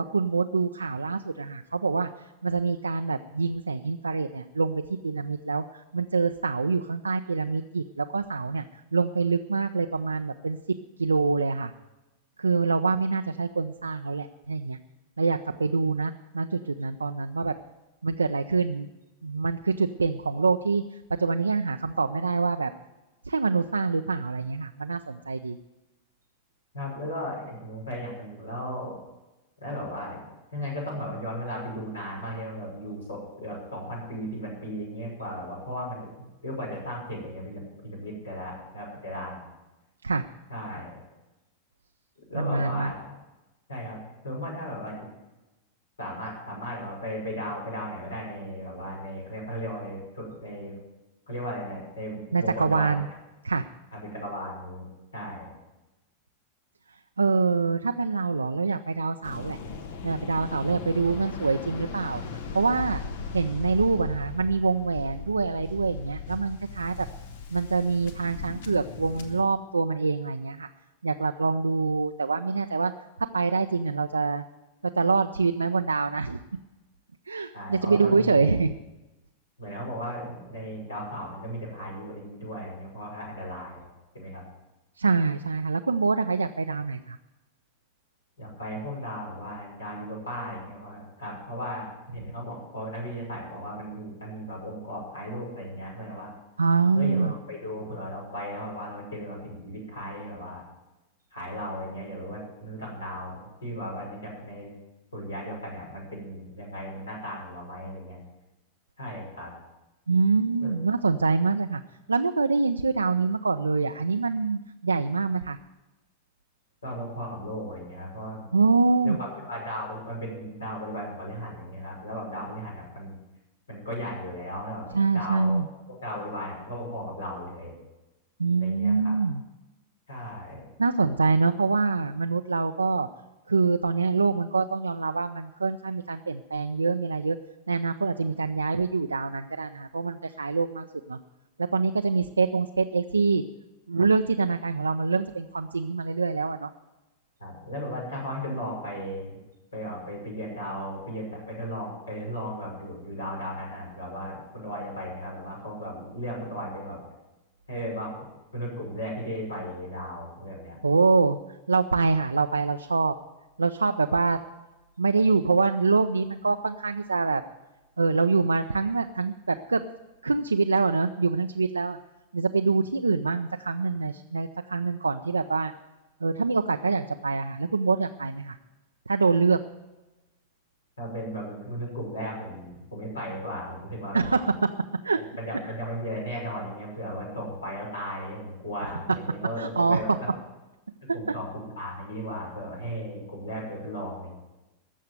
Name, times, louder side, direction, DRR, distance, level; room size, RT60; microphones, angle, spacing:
voice 1, 0.0-2.1 2.4-8.6 8.9-10.6 11.0-11.7 12.4-14.8 15.2-17.5 18.0-18.9 19.2-20.8 21.1-22.7 23.3-25.6 40.0-40.2 42.3-42.9 52.3-53.1 53.4-53.7 57.2-59.6 60.0-62.2 62.5-63.0 63.3-67.1 67.5-70.7 71.0-72.9 73.3-74.4 74.8-76.4 77.3-78.7 85.0-87.2 96.6-97.3 110.1-111.8 112.1-115.6 118.5-119.2 124.9-125.7 128.4-129.4 130.8-133.1 133.5-137.4 137.7-141.2 141.7-143.4 143.9-146.7 160.8-161.4 161.7-163.1 163.6-164.4 165.0-167.4 168.0-169.8 170.2-172.0 172.3-175.7 176.2-178.6 179.1-179.6 184.1-184.7 185.0-185.2 189.6-190.0, right 4 dB, 80° right, 8 dB, 0.4 m, -25 dB
voice 2, 26.7-29.0 29.6-30.3 30.5-39.5 40.5-41.0 42.3-43.1 43.7-45.1 46.0-50.8 51.3-53.0 53.9-54.9 55.1-55.5 77.5-78.5 79.6-84.4 88.4-96.3 96.9-100.6 101.3-104.7 105.1-108.2 109.0-109.5 110.6-110.7 116.8-118.5 119.0-123.1 123.7-125.6 125.9-127.7 128.6-129.2 130.1-130.6 147.4-149.4 149.7-157.0 157.7-158.1 158.5-160.8 181.0-184.4 185.4-190.2 191.1-194.3, equal, 70° left, -2 dB, 5.9 m, -36 dB
Waves surf, 59.2-69.4, left 5 dB, 55° left, 1.2 m, -38 dB
14.5 x 6.6 x 9.3 m, 1.0 s
figure-of-eight pair, 90°, 0 cm